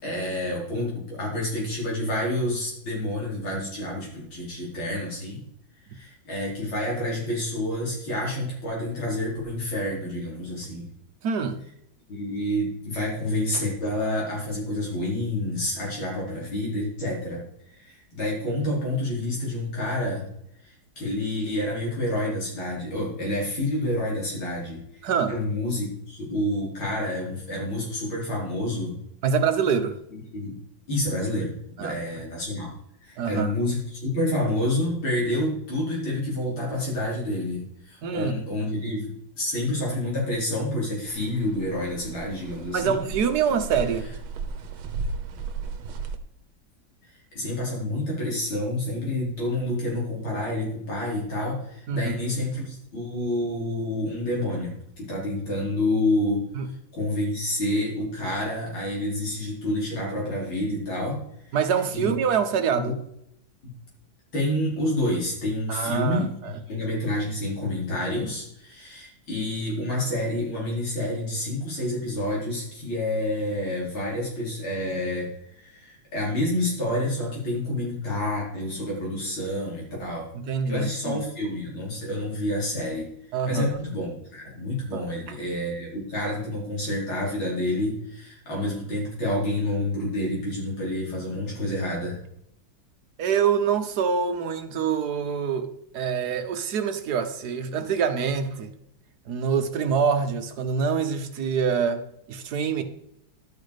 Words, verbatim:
É, o ponto, a perspectiva de vários demônios, vários diabos, tipo, de, de eterno, assim, é, que vai atrás de pessoas que acham que podem trazer para o inferno, digamos assim. Hum. E vai convencendo ela a fazer coisas ruins, a tirar a própria vida, etcétera. Daí conta o ponto de vista de um cara que ele era meio que o herói da cidade. Ele é filho do herói da cidade. Hum. Era um músico, o cara era um músico super famoso. Mas é brasileiro? Isso, é brasileiro, ah. é nacional. Uhum. Era um músico super famoso, perdeu tudo e teve que voltar para a cidade dele. Hum. Onde ele sempre sofre muita pressão por ser filho do herói da cidade, digamos assim. Mas é um filme ou uma série? Ele sempre passa muita pressão, sempre todo mundo querendo comparar ele com o pai e tal. Hum. Daí nisso entra o, um demônio que tá tentando hum. convencer o cara a ele desistir de tudo e tirar a própria vida e tal. Mas é um filme e... ou é um seriado? Tem os dois. Tem um ah, filme, longa-metragem sem comentários, e uma série, uma minissérie de cinco, seis episódios que é várias pessoas. É, é a mesma história, só que tem comentários sobre a produção e tal. Entendi. Eu assisti só um filme, eu não, eu não vi a série. Uhum. Mas é muito bom, cara. Muito bom. É, é, o cara tentando consertar a vida dele, ao mesmo tempo que tem alguém no ombro dele pedindo pra ele fazer um monte de coisa errada. Eu não sou muito... É, os filmes que eu assisto, antigamente, nos primórdios, quando não existia streaming,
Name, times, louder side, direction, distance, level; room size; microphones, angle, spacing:
voice 1, 0.0-5.4 5.9-10.9 12.1-17.4 17.7-20.2 20.6-24.8 25.3-29.0 30.1-30.6 30.9-32.7 33.0-43.0 47.1-56.4 56.9-61.6 61.9-62.1 62.7-62.9 63.6-63.7 64.3-75.3 75.5-80.3 80.7-83.1 83.4-92.2, left 1 dB, 80° left, 5.4 m, -28 dB
voice 2, 11.2-11.6 25.0-25.3 29.2-30.0 31.8-32.0 33.2-33.5 38.0-38.4 42.7-44.1 51.9-52.1 56.5-56.7 61.5-62.9 65.7-66.2 80.3-81.2 83.3-83.7 84.9-85.1 93.2-98.7 99.3-102.0 102.3-102.8, right 6 dB, 55° right, 1.4 m, -25 dB
sound 1, 41.1-46.2, right 4 dB, 85° right, 1.8 m, -35 dB
12.0 x 6.4 x 5.0 m
omnidirectional pair, 2.2 m